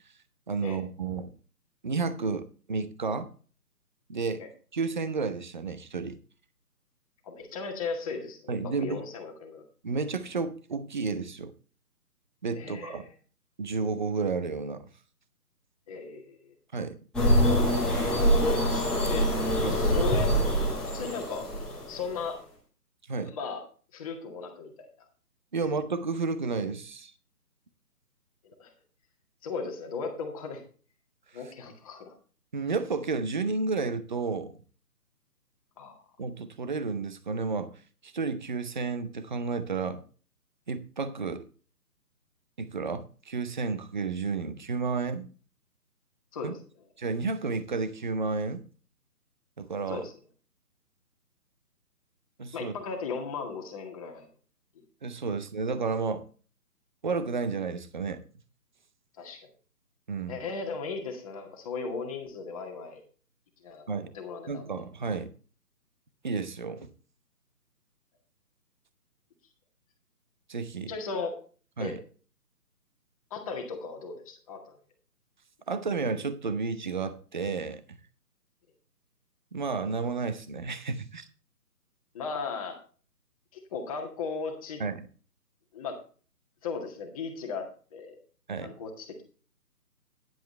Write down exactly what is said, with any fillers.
あの、えにはくみっかえ、でえきゅうせんえんぐらいでしたね、一人。あ、めちゃめちゃ安いですね。はい。で、一泊め、よんせんごひゃくえんぐらい。めちゃくちゃ大大きい家ですよ。ベッドがえじゅうごこぐらいあるような。ー、えはい。ー、え、それ、普通になんか、そんな、はい。まあ、古くもなくみたいないや、全感じ。く古くないです。すごいですね。どうやってお金儲けあんのかな。うん、やっぱけどじゅうにんぐらいいると、あもっと取れるんですかね。まあ、ひとりきゅうせんえんって考えたら、いっぱくいくら ?きゅうせん かけるじゅうにん、きゅうまん円んそうですね。違う、にはくみっかできゅうまん円だから、そうですね。まあ、一そう、泊だいたいよんまんごせん円ぐらい。そうですね。だからまあ、悪くないんじゃないですかね。確かに。うん。えー、でもいいですね。なんかそういう大人数でワイワイ行きながらはい。お手頃な値なんか、段で。はい。いいですよ。ぜひ。ちなみにその、はい。え、熱海とかはどうでしたか、熱海で。熱海はちょっとビーチがあって、まあ、なんもないですね。まあ、結構観光地、はい。まあ、そうですね。ビーチがあって、観はい。光地的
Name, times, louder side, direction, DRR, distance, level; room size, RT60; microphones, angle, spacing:
voice 1, 0.5-1.3 1.8-3.3 4.1-4.4 4.7-6.2 8.5-9.0 9.8-11.5 12.4-13.1 13.6-14.8 16.7-17.0 19.6-19.8 23.1-23.3 25.5-27.1 32.5-34.6 36.2-37.7 38.0-40.0 40.7-41.5 42.6-45.3 46.4-46.5 47.0-48.6 49.6-50.0 52.4-52.7 55.0-56.3 57.0-58.2 60.1-60.4 63.9-64.1 64.5-65.3 66.2-66.9 70.5-70.9 71.8-72.0 75.7-78.0 79.5-81.3 84.8-85.0 88.5-88.7, right 4 dB, 30° right, 12 dB, 0.8 m, -31 dB
voice 2, 7.2-9.6 12.6-13.1 15.9-16.5 18.2-20.3 20.9-21.5 21.8-22.4 23.3-23.6 23.9-24.9 28.4-28.7 29.4-30.6 31.3-32.1 35.8-36.0 46.3-46.6 49.9-50.1 52.5-54.3 54.7-54.9 59.2-59.5 60.3-63.0 63.6-63.9 64.1-64.6 70.9-71.4 71.8-72.0 73.3-74.8 82.1-82.8 83.5-84.8 85.7-86.0 86.6-88.2 88.6-89.2, left 4 dB, 20° left, 3 dB, 1.8 m, -36 dB
sound 1, 17.1-22.2, equal, ahead, 1.4 m, -25 dB
10.5 x 10.5 x 3.2 m, 0.39 s
figure-of-eight pair, 145°, 47 cm